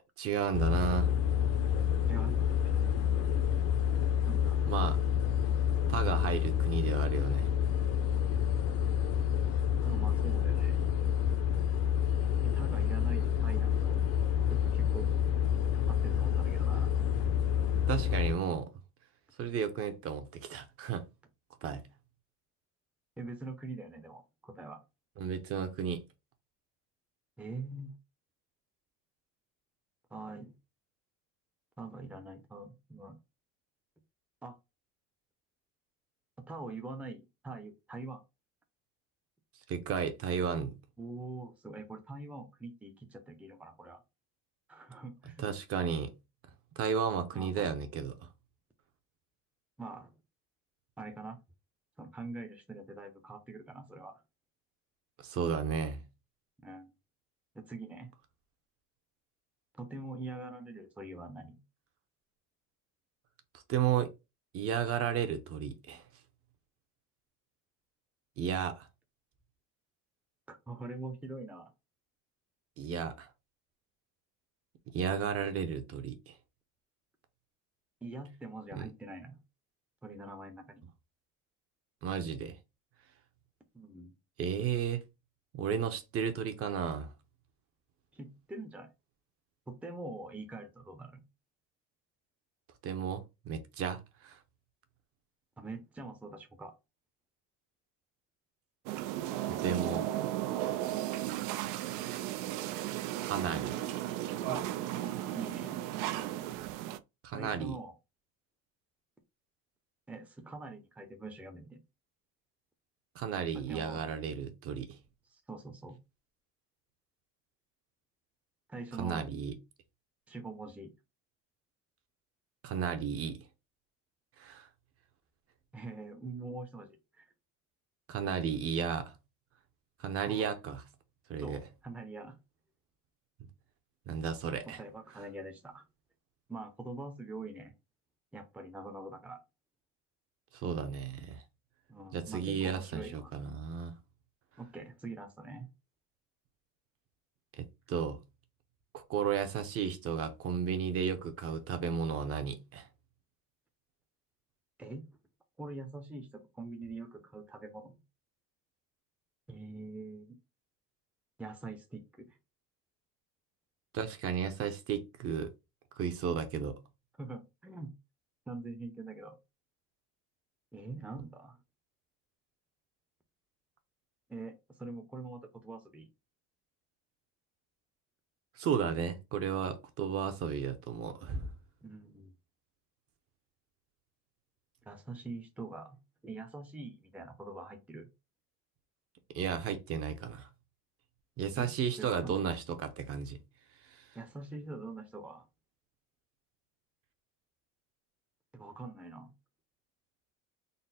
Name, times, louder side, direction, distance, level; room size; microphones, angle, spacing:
voice 1, 0.2-1.1 4.6-5.0 5.9-7.5 17.9-18.7 19.4-21.0 21.6-21.9 25.2-26.0 39.7-40.8 45.4-46.1 46.8-48.3 55.2-56.0 63.7-64.1 64.5-66.0 68.4-68.9 72.8-73.3 74.9-76.3 78.7-78.8 82.0-82.6 84.4-85.0 85.5-87.1 92.8-94.4 99.4-100.1 103.2-103.7 107.2-107.8 113.1-114.9 119.0-119.5 122.6-123.4 124.4-124.7 128.1-129.1 130.0-130.8 131.3-131.6 133.4-133.5 134.1-134.8 140.5-141.4 142.1-143.9 147.6-148.2 148.9-152.9 163.9-165.5 166.0-166.8 178.6-181.5 189.3-190.5 191.4-193.4, right 7 dB, 50° right, 0.8 m, -33 dB
sound 1, 0.5-18.3, left 9 dB, 55° left, 0.7 m, -28 dB
voice 2, 2.1-2.9 4.2-4.6 9.8-10.8 12.4-14.1 14.5-15.1 15.9-16.9 23.2-24.8 27.4-27.9 30.1-30.5 31.8-33.2 34.4-34.6 36.4-38.2 41.0-44.0 44.7-45.5 47.3-47.7 49.8-50.1 51.0-51.4 52.0-54.2 56.6-56.9 57.5-58.1 59.7-61.6 70.5-71.7 78.0-79.4 80.0-80.8 83.7-84.1 88.1-88.9 89.7-91.2 95.6-96.7 104.5-104.6 105.3-105.8 107.3-108.0 110.1-111.8 113.5-114.1 115.3-116.0 118.7-119.2 120.3-120.9 125.7-127.2 130.3-130.5 131.4-132.4 134.8-135.9 136.5-137.7 138.3-139.4 141.9-143.4 144.6-145.7 154.8-155.1 155.6-158.0 159.5-160.4 161.4-162.4 167.2-167.9 168.5-169.4 170.7-171.6 174.3-176.1 181.8-182.3 184.9-186.0 186.2-188.1 191.6-192.4 194.1-195.5 198.5-199.3, right 3 dB, 5° right, 0.6 m, -44 dB
sound 2, 98.9-107.0, right 13 dB, 85° right, 0.5 m, -35 dB
4.0 x 2.1 x 4.0 m
cardioid pair, 140°, 30 cm